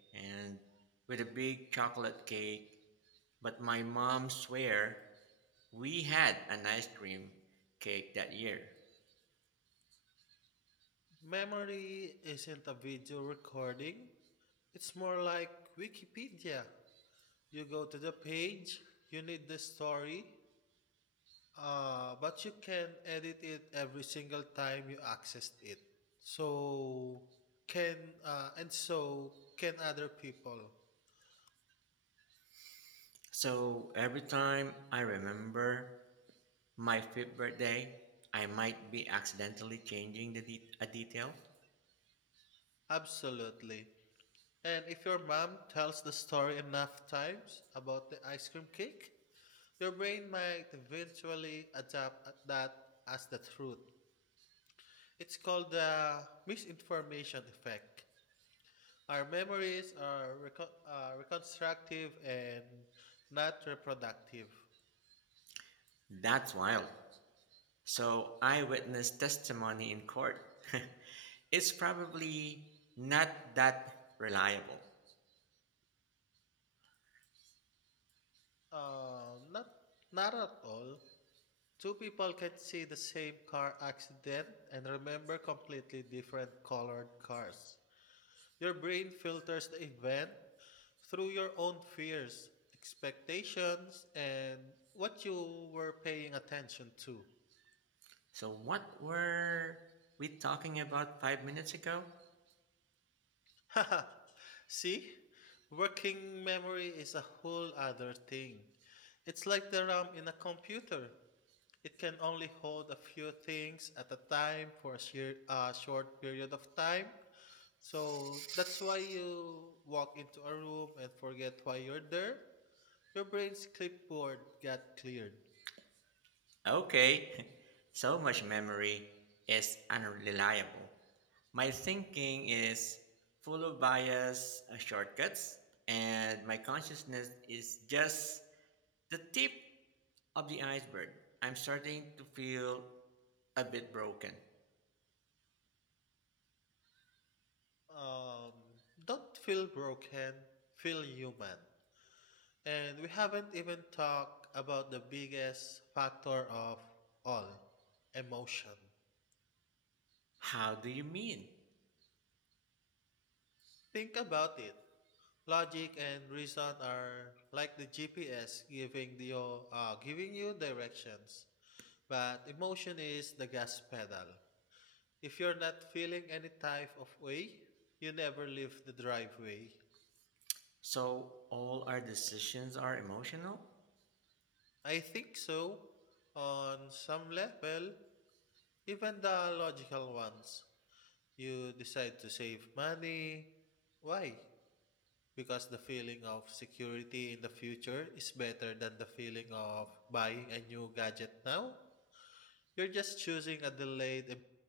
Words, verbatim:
and with a big chocolate cake. But my mom swear we had an ice cream cake that year. Memory isn't a video recording, it's more like Wikipedia. You go to the page, you need the story, uh, but you can edit it every single time you access it. So can uh, and so can other people. So every time I remember my fifth birthday, I might be accidentally changing the de- a detail. Absolutely. And if your mom tells the story enough times about the ice cream cake, your brain might eventually adapt at that as the truth. It's called the misinformation effect. Our memories are reco- uh, reconstructive and not reproductive. That's wild. So eyewitness testimony in court. It's probably not that reliable. Uh, not, not at all. Two people can see the same car accident and remember completely different colored cars. Your brain filters the event through your own fears, expectations, and what you were paying attention to. So what were we talking about five minutes ago? Haha, see? Working memory is a whole other thing. It's like the RAM in a computer. It can only hold a few things at a time for a sheer, uh, short period of time. So that's why you walk into a room and forget why you're there. Your brain's clipboard got cleared. Okay, so much memory is unreliable. My thinking is full of bias, uh, shortcuts, and my consciousness is just the tip of the iceberg. I'm starting to feel a bit broken. Um, don't feel broken, feel human. And we haven't even talked about the biggest factor of all emotion. How do you mean? Think about it. Logic and reason are like the G P S giving the uh, giving you directions, but emotion is the gas pedal. If you're not feeling any type of way, you never leave the driveway. So all our decisions are emotional? I think so. On some level, even the logical ones. You decide to save money. Why? Because the feeling of security in the future is better than the feeling of buying a new gadget now. You're just choosing a delayed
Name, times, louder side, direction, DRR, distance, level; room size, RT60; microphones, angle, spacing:
voice 1, 0.1-0.6 1.1-2.6 3.4-4.9 5.7-7.3 7.8-8.7 21.3-21.4 32.5-33.1 33.3-35.8 36.8-37.9 38.3-41.3 65.6-65.7 66.1-66.9 67.9-70.3 70.6-72.6 73.0-73.9 74.2-74.8 81.1-81.2 98.3-99.8 100.2-102.1 118.1-118.8 126.6-127.4 127.9-129.0 129.5-130.9 131.5-133.0 133.4-135.5 135.9-138.4 139.1-139.5 140.3-141.1 141.4-142.8 143.6-144.4 160.4-161.4 180.8-181.3 181.5-183.6, right 6 dB, 85° right, 14 dB, 0.7 m, -37 dB
voice 2, 11.2-14.1 14.8-15.5 15.8-16.7 17.5-18.8 19.1-20.2 21.5-25.8 26.2-27.2 27.7-29.3 29.6-30.7 42.9-43.8 44.6-49.1 49.4-52.7 53.1-53.8 54.8-57.8 58.8-64.6 78.7-79.7 80.1-81.0 81.8-87.7 88.1-92.5 92.8-97.2 103.7-111.1 112.0-122.4 123.1-125.4 147.9-150.4 150.8-151.6 152.1-152.4 152.7-156.9 157.2-157.6 158.1-158.8 163.9-164.7 165.5-174.4 174.7-174.9 175.2-177.5 178.0-179.7 184.8-185.8 186.3-187.9 188.9-190.6 190.9-191.1 191.4-193.4 194.0-194.4 195.4-201.7 202.1-204.4, left 5 dB, 45° left, 17 dB, 0.5 m, -42 dB
13.0 x 11.0 x 5.7 m, 1.2 s
head